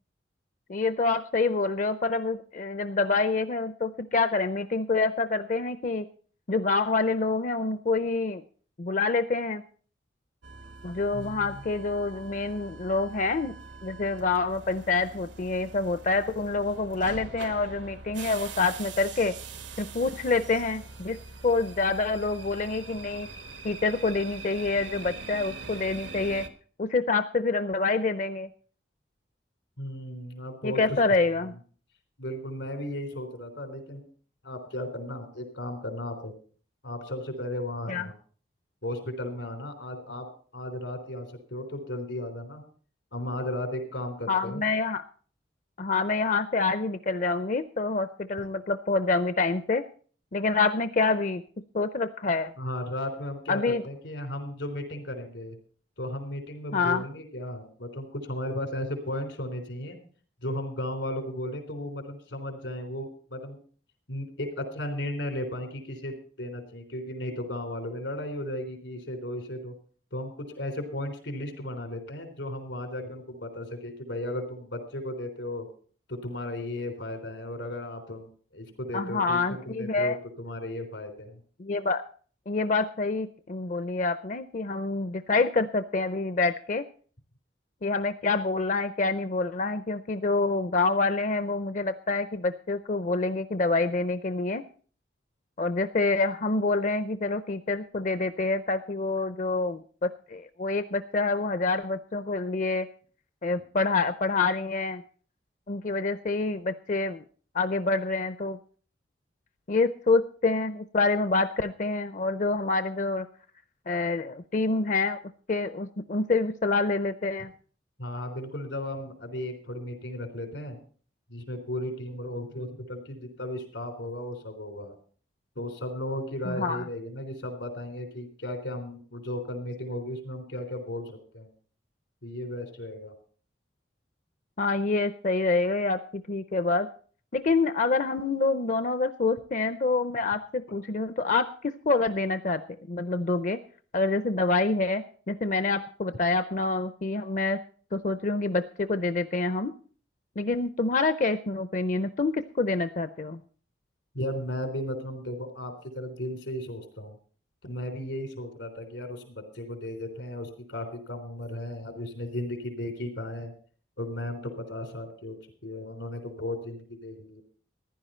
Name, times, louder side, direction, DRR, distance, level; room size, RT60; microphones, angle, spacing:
voice 1, 0.7-6.1 6.5-8.4 8.8-9.6 10.8-13.5 13.8-19.3 19.8-21.2 21.4-23.3 23.6-26.5 26.8-28.5 30.6-31.5 37.9-38.1 44.3-45.0 45.8-49.8 50.3-51.4 51.7-52.5 53.5-53.8 56.7-57.0 78.9-80.2 81.6-82.0 82.5-86.8 87.8-94.6 95.6-102.9 103.4-105.0 105.7-107.2 107.5-108.6 109.7-113.3 113.9-115.2 115.5-117.5 126.5-126.8 134.6-136.9 137.3-142.6 142.9-143.6 143.9-147.6 147.9-149.7 150.4-153.4, left 3 dB, 45° left, 11 dB, 0.5 m, -27 dB
sound 1, 10.4-26.5, right 4 dB, 90° right, 1.4 m, -43 dB
voice 2, 11.1-11.6 29.8-31.0 31.4-31.6 32.2-34.0 34.4-36.3 36.8-38.1 38.8-40.3 40.5-42.6 43.1-44.6 52.6-55.6 56.0-60.0 60.4-63.6 64.1-69.7 70.1-75.7 76.1-81.4 118.0-120.8 121.3-124.9 125.6-131.5 132.2-133.1 154.1-157.1 157.6-163.5 164.0-167.4, left 1 dB, 90° left, 5 dB, 3.7 m, -35 dB
15.0 x 11.0 x 4.4 m, 0.43 s
head